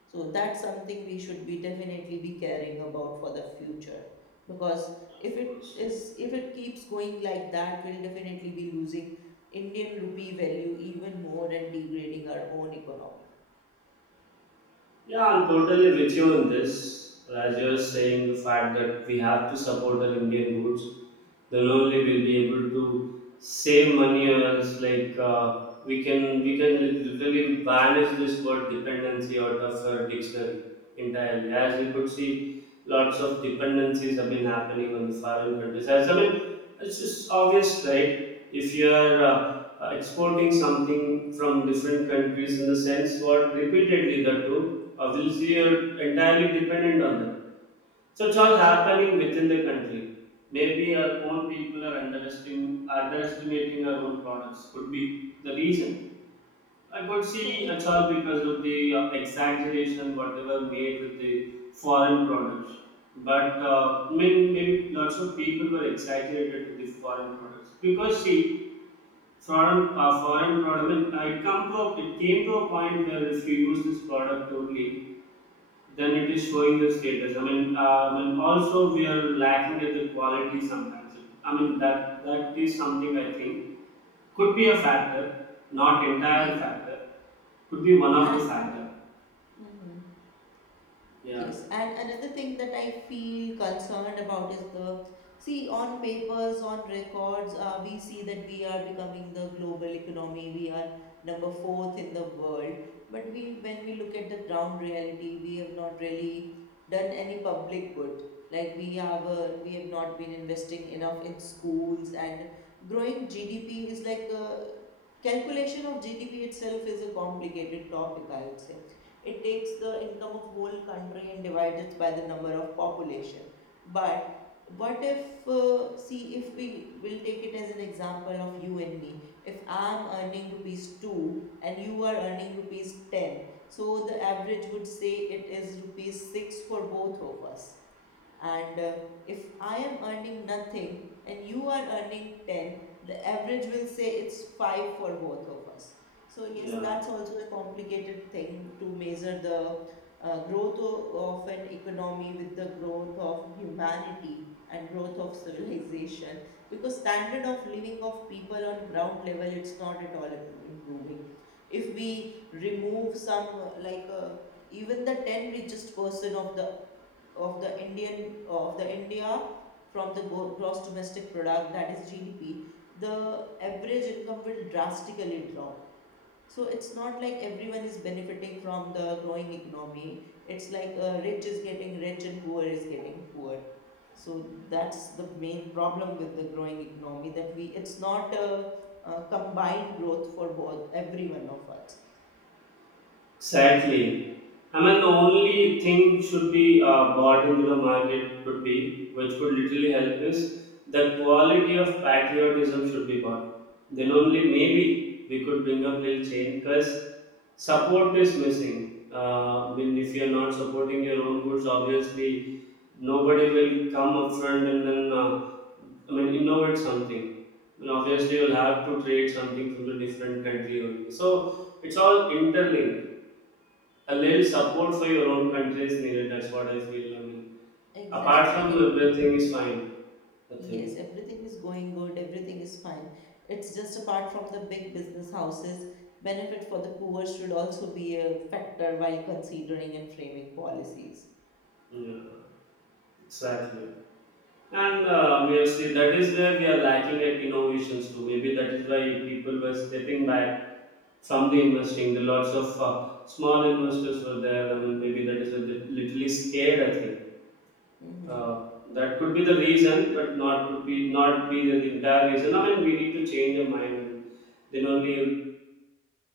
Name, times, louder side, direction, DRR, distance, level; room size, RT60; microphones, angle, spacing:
voice 1, 0.1-4.0 4.5-4.9 5.2-5.5 5.7-9.1 9.5-13.1 57.3-57.7 86.4-86.7 88.2-88.8 89.6-90.0 91.4-95.0 95.4-100.9 101.2-102.7 103.1-106.4 106.9-108.2 108.5-112.5 112.8-114.7 115.2-118.8 119.2-123.4 123.8-124.2 124.7-129.2 129.4-131.3 131.6-133.4 133.7-137.7 138.4-139.0 139.2-141.0 141.2-142.8 143.0-145.9 146.4-149.7 150.2-154.4 154.7-156.4 156.7-161.2 161.7-162.2 162.5-164.4 164.7-166.7 167.4-169.4 169.9-172.6 172.9-175.7 176.6-180.2 180.5-183.6 184.2-191.8 227.9-228.9 230.6-235.8 236.2-241.1 258.0-258.5, left 3 dB, 70° left, 2 dB, 0.5 m, -33 dB
voice 2, 15.1-20.7 21.5-23.0 23.4-25.5 25.8-30.6 31.0-32.3 32.8-36.3 36.8-38.1 38.5-39.4 39.8-44.7 45.0-47.3 48.2-50.0 50.5-55.1 55.4-55.9 56.9-61.3 61.8-62.6 63.1-68.5 69.5-74.9 75.9-82.0 82.2-83.6 84.3-85.3 85.7-86.9 87.7-88.8 91.2-91.5 146.6-146.9 193.4-194.1 194.7-198.8 199.1-200.4 200.9-203.4 203.9-204.9 205.3-206.9 207.6-212.3 212.9-215.3 215.8-217.2 217.8-221.4 221.8-222.9 224.1-227.4 228.1-229.8 230.7-230.8 241.9-242.4 243.3-243.8 244.7-250.5 251.2-252.9 253.4-257.1 258.2-258.6 258.8-264.2 264.7-265.3, right 1 dB, 35° right, -6 dB, 1.1 m, -24 dB
2.7 x 2.4 x 3.2 m, 1.0 s
head